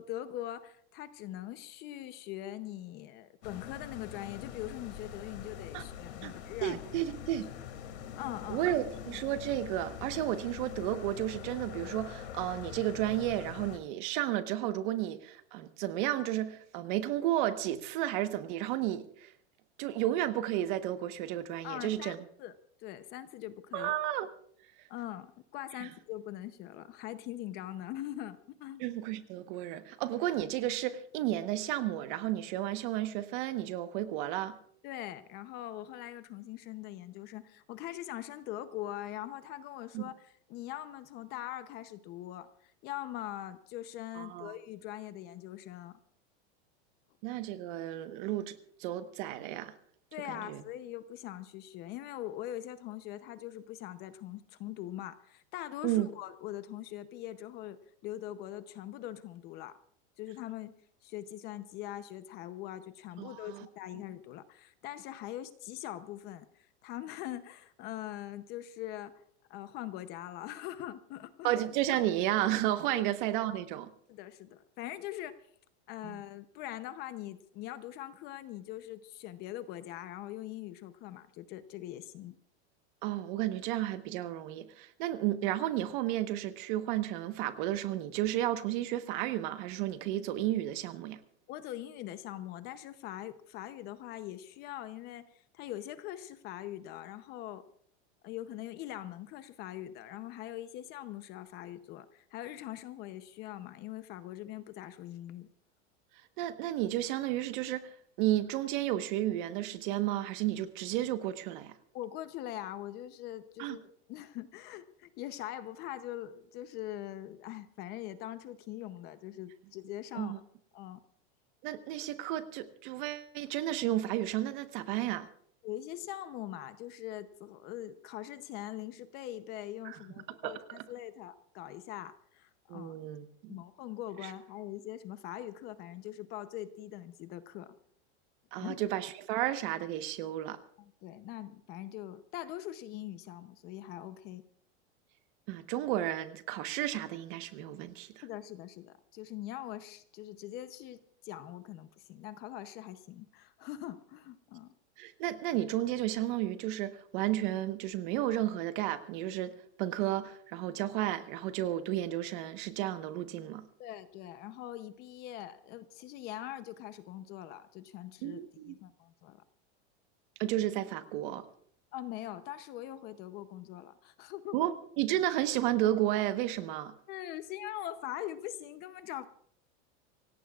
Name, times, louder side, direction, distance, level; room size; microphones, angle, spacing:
voice 1, 0.0-7.0 7.4-7.5 8.2-8.8 21.6-22.5 22.8-24.0 24.9-28.8 34.8-46.0 50.1-59.8 60.2-60.7 61.0-69.2 69.5-71.6 72.9-73.0 74.1-75.4 75.9-82.4 91.5-97.6 98.2-105.5 111.9-120.3 120.7-121.0 125.6-133.1 133.5-137.7 138.6-138.8 140.8-144.4 148.2-154.7 163.8-169.4 171.9-174.7 177.1-179.3, left 13 dB, 30° left, 0.7 m, -42 dB
sound 1, 3.4-13.8, left 9 dB, 75° left, 2.7 m, -44 dB
voice 2, 6.6-7.5 8.5-19.3 19.8-22.2 23.7-24.3 25.8-25.9 28.8-34.5 39.9-40.0 44.1-44.5 47.2-48.5 48.8-49.7 50.3-50.6 55.8-56.1 63.2-63.7 71.4-73.9 76.0-76.2 83.0-91.2 106.4-107.9 108.2-111.7 113.6-113.8 120.1-120.4 121.6-125.3 129.8-130.0 130.4-130.8 132.7-133.6 134.2-134.3 138.5-140.6 145.5-148.2 155.0-159.5 159.8-163.6 168.2-168.8 170.4-171.4 174.5-176.9, right 13 dB, 45° right, 1.2 m, -32 dB
26.5 x 17.5 x 2.4 m
supercardioid pair, 165°, 34 cm